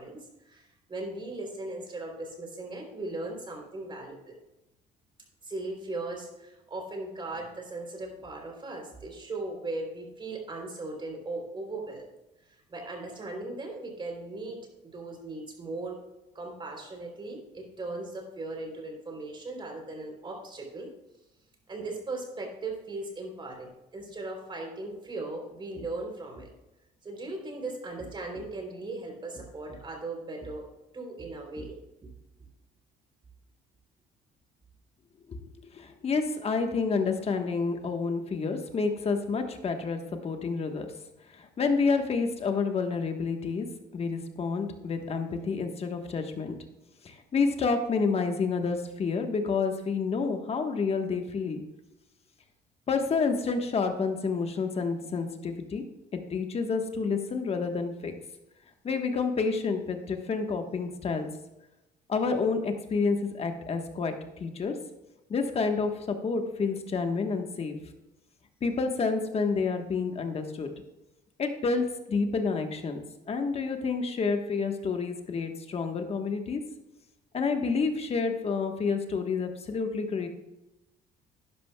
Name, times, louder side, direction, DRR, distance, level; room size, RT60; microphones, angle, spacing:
voice 1, 0.0-4.4 5.4-12.1 12.7-16.0 16.3-20.9 21.7-26.5 27.0-30.7 30.9-31.8 32.0-32.1, right 2 dB, 30° right, 1 dB, 3.5 m, -38 dB
voice 2, 35.7-40.9 41.4-43.7 43.9-46.6 47.0-51.6 52.9-55.8 56.3-58.1 58.8-61.3 62.1-64.7 65.3-67.8 68.6-70.7 71.4-73.0 73.3-76.6 77.3-80.3, left 4 dB, 35° left, 5 dB, 1.3 m, -29 dB
12.0 x 10.5 x 2.3 m, 0.96 s
cardioid pair, 110°, 17 cm